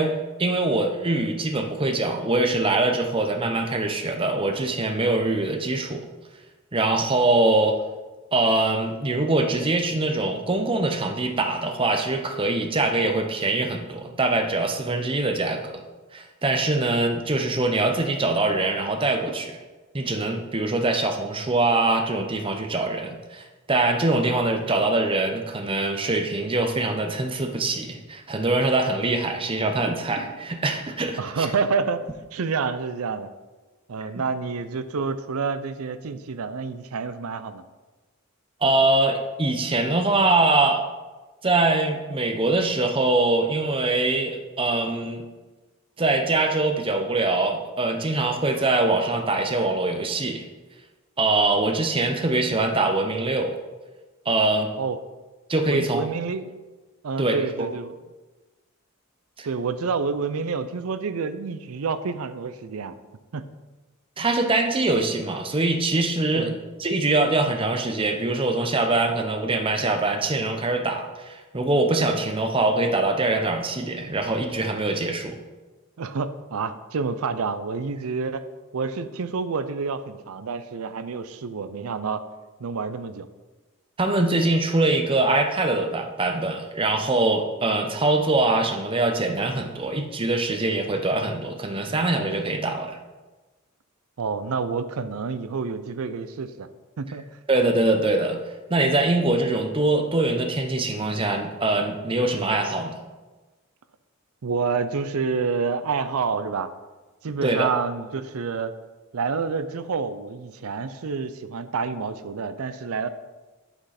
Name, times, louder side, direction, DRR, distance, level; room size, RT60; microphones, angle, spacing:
voice 1, 0.0-6.1 6.7-7.8 8.3-15.8 16.1-19.6 19.9-31.5 38.6-40.8 41.4-45.2 46.0-50.4 51.2-53.6 54.3-54.7 55.5-56.0 57.2-57.4 59.4-59.5 64.2-75.4 84.0-93.0 97.5-98.4 98.7-102.9 107.4-107.7, right 2 dB, 25° right, 5 dB, 0.7 m, -23 dB
voice 2, 31.2-32.1 32.3-33.3 33.9-37.6 54.8-55.0 55.7-56.6 57.0-58.0 59.4-62.9 63.3-63.5 66.3-66.6 76.0-78.4 78.7-82.2 82.6-83.3 94.2-96.7 97.0-97.2 104.4-106.7 107.2-108.7 109.1-113.1, right 5 dB, 85° right, 13 dB, 0.5 m, -28 dB
8.0 x 6.1 x 4.2 m, 1.2 s
head